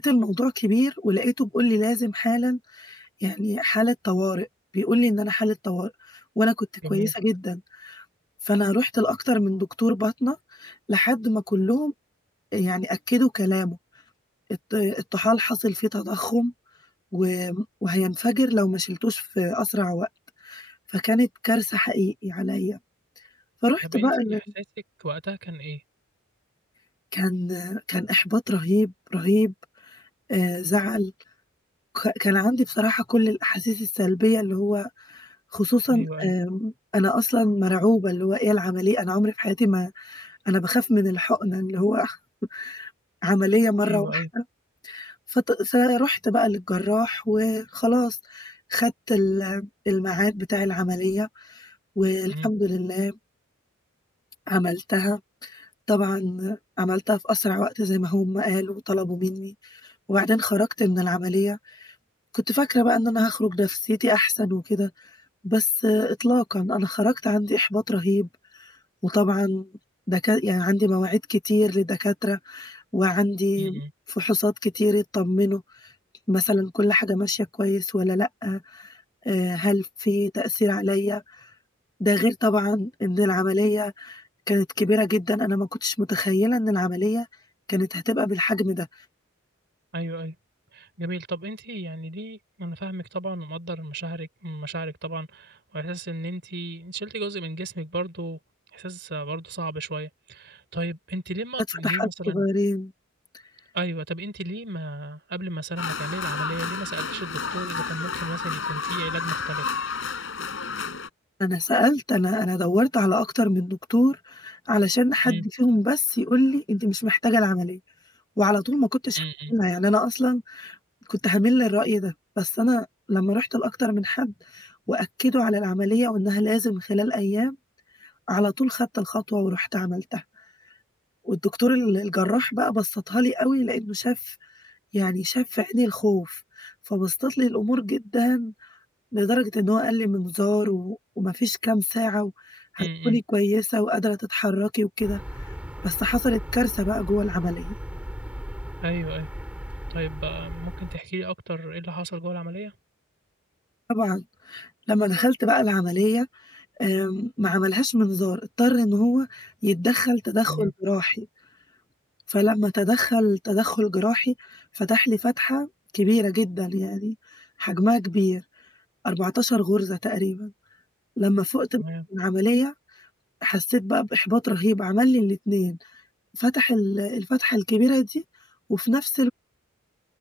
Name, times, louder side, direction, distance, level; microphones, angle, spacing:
voice 1, 0.0-4.5 4.7-8.0 8.4-11.9 12.5-13.8 14.5-16.5 17.1-20.1 20.4-22.8 23.6-24.4 27.1-29.5 29.8-30.0 30.3-31.1 31.9-42.2 42.5-42.9 43.2-44.4 44.8-53.1 54.5-61.9 62.3-64.9 65.4-68.3 68.6-68.7 69.0-69.7 70.1-73.8 74.2-75.9 76.3-79.0 79.2-81.5 82.0-87.3 87.7-88.9 101.7-102.9 111.4-117.8 118.4-119.2 119.5-120.8 121.1-127.6 128.0-130.2 131.2-134.3 134.6-138.5 139.1-145.5 145.8-147.7 153.9-161.3 162.3-168.4 169.0-170.5 171.2-171.8 172.1-173.1 173.4-175.8 176.3-178.2 178.7-179.3, left 1 dB, 20° left, 1.0 m, -23 dB
voice 2, 6.8-7.1 23.8-24.6 25.0-25.8 35.9-36.3 43.9-44.3 52.3-52.5 73.6-73.9 89.9-90.4 90.7-98.4 98.7-102.5 103.7-109.8 115.2-115.4 119.1-119.5 142.8-143.2 148.8-149.3 149.9-152.7 160.5-160.7 171.8-172.1, right 1 dB, 55° right, 3.7 m, -33 dB
sound 1, 105.8-111.1, left 5 dB, 60° left, 7.2 m, -31 dB
sound 2, 145.0-151.0, equal, 5° right, 2.5 m, -36 dB
head